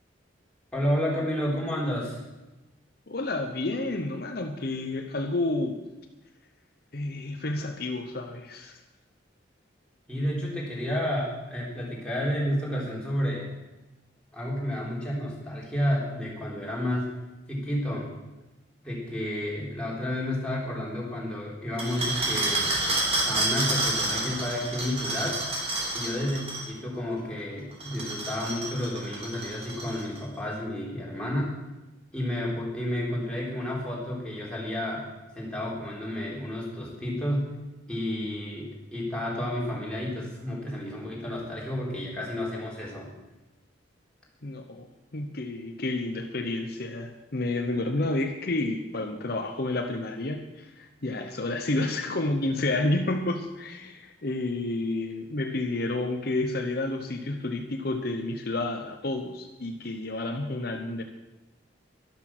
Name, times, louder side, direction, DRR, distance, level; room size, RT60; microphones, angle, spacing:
voice 1, 0.7-2.2 10.1-13.5 14.3-17.1 17.5-18.1 18.8-22.7 23.2-25.4 25.9-31.6 32.1-35.0 35.3-37.5 37.9-43.1, left 1 dB, 5° left, -5 dB, 3.9 m, -31 dB
voice 2, 3.1-5.8 6.9-8.8 44.4-61.0, left 2 dB, 55° left, 4 dB, 0.9 m, -30 dB
sound 1, 21.8-26.7 27.7-30.2, right 2 dB, 30° right, 3.2 m, -29 dB
12.0 x 12.0 x 6.2 m, 1.1 s
head